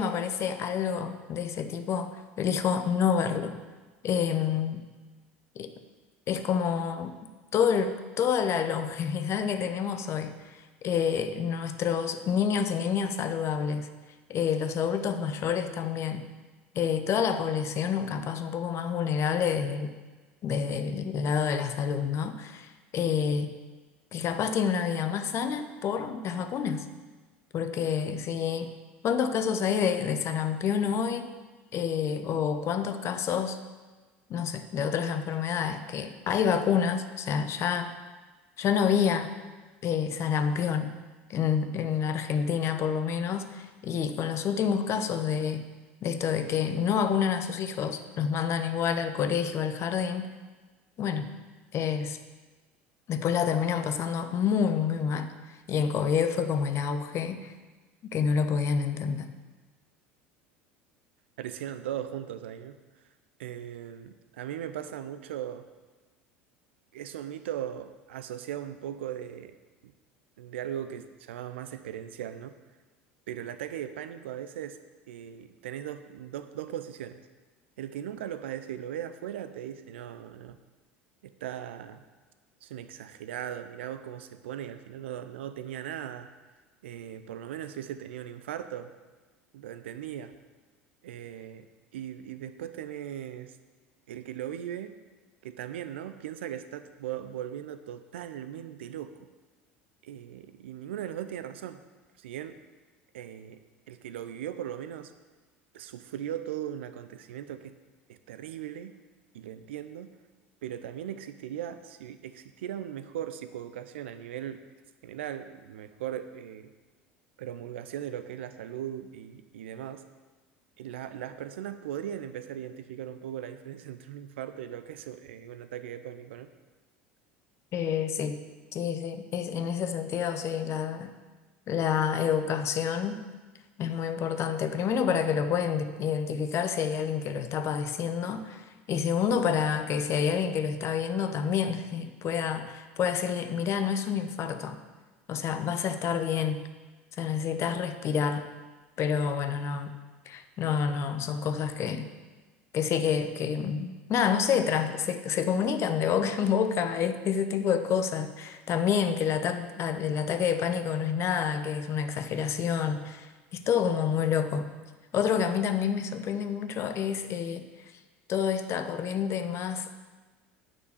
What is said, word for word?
me aparece algo de ese tipo, elijo no verlo. Eh, es como todo el, toda la longevidad que tenemos hoy, eh, nuestros niños y niñas saludables, eh, los adultos mayores también, eh, toda la población capaz un poco más vulnerable desde, desde el lado de la salud, ¿no? Eh, que capaz tiene una vida más sana por las vacunas. Porque si, ¿cuántos casos hay de, de sarampión hoy? Eh, o cuántos casos, no sé, de otras enfermedades que hay vacunas, o sea, ya, ya no había eh, sarampión en, en Argentina por lo menos, y con los últimos casos de, de esto de que no vacunan a sus hijos, los mandan igual al colegio, al jardín, bueno, es, después la terminan pasando muy, muy mal. Y en COVID fue como el auge que no lo podían entender. Parecieron todos juntos ahí, ¿no? Eh, a mí me pasa mucho, es un mito asociado un poco de, de algo que llamamos más experiencial, ¿no? Pero el ataque de pánico a veces eh, tenés dos, dos, dos posiciones. El que nunca lo padeció y lo ve de afuera te dice, no, no, está, es un exagerado, mirá vos cómo se pone y al final no, no tenía nada. Eh, por lo menos si hubiese tenido un infarto, lo entendía. Eh, y, y después tenés el que lo vive, que también, ¿no? Piensa que se está volviendo totalmente loco. Eh, y ninguno de los dos tiene razón. Si bien eh, el que lo vivió por lo menos sufrió todo un acontecimiento que es, es terrible, y lo entiendo, pero también existiría, si existiera un mejor psicoeducación a nivel general, mejor eh, promulgación de lo que es la salud y, y demás, la, las personas podrían empezar a identificar un poco la diferencia entre un infarto y lo que es eh, un ataque de pánico, ¿no? Eh, sí, sí, sí. Es, en ese sentido, sí, la, la educación es muy importante. Primero, para que lo puedan identificar si hay alguien que lo está padeciendo. Y segundo, para que si hay alguien que lo está viendo también pueda, pueda decirle, mirá, no es un infarto. O sea, vas a estar bien. O sea, necesitas respirar. Pero bueno, no, no, no, son cosas que, que sí que, que nada, no sé, tras, se, se comunican de boca en boca, ese tipo de cosas. También que el, ata- el ataque de pánico no es nada, que es una exageración. Es todo como muy loco. Otro que a mí también me sorprende mucho es... Eh, toda esta corriente más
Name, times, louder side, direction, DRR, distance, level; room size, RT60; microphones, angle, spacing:
voice 1, 0.0-3.6 4.0-4.9 5.6-5.7 6.3-7.1 7.5-10.4 10.8-13.9 14.3-16.3 16.7-20.0 20.4-23.6 24.1-26.9 27.5-28.7 29.0-31.3 31.7-33.6 34.3-37.9 38.6-39.3 39.8-41.0 41.3-45.7 46.0-50.3 51.0-51.3 51.7-52.2 53.1-55.4 55.7-57.5 58.1-59.3 127.7-128.4 128.7-131.1 131.7-133.2 133.8-144.8 145.3-146.6 147.2-148.5 149.0-149.9 150.3-152.1 152.7-164.7 165.1-167.7 168.3-169.9, left 7 dB, 45° left, 8 dB, 1.0 m, -28 dB
voice 2, 61.4-62.8 63.4-65.7 66.9-69.6 69.8-69.9 70.4-72.5 73.3-74.8 75.1-77.2 77.8-80.6 81.2-82.0 82.6-86.3 86.8-88.9 89.5-90.3 91.0-91.7 91.9-93.5 94.1-94.9 95.4-99.1 100.0-101.8 102.2-102.6 103.1-103.6 103.9-105.1 105.7-107.7 108.1-108.9 109.3-110.1 110.6-114.6 115.0-116.7 117.4-120.0 120.8-126.5, right 10 dB, 75° right, 11 dB, 0.6 m, -38 dB
9.4 x 6.2 x 8.2 m, 1.3 s
hypercardioid pair, 70°, 6 cm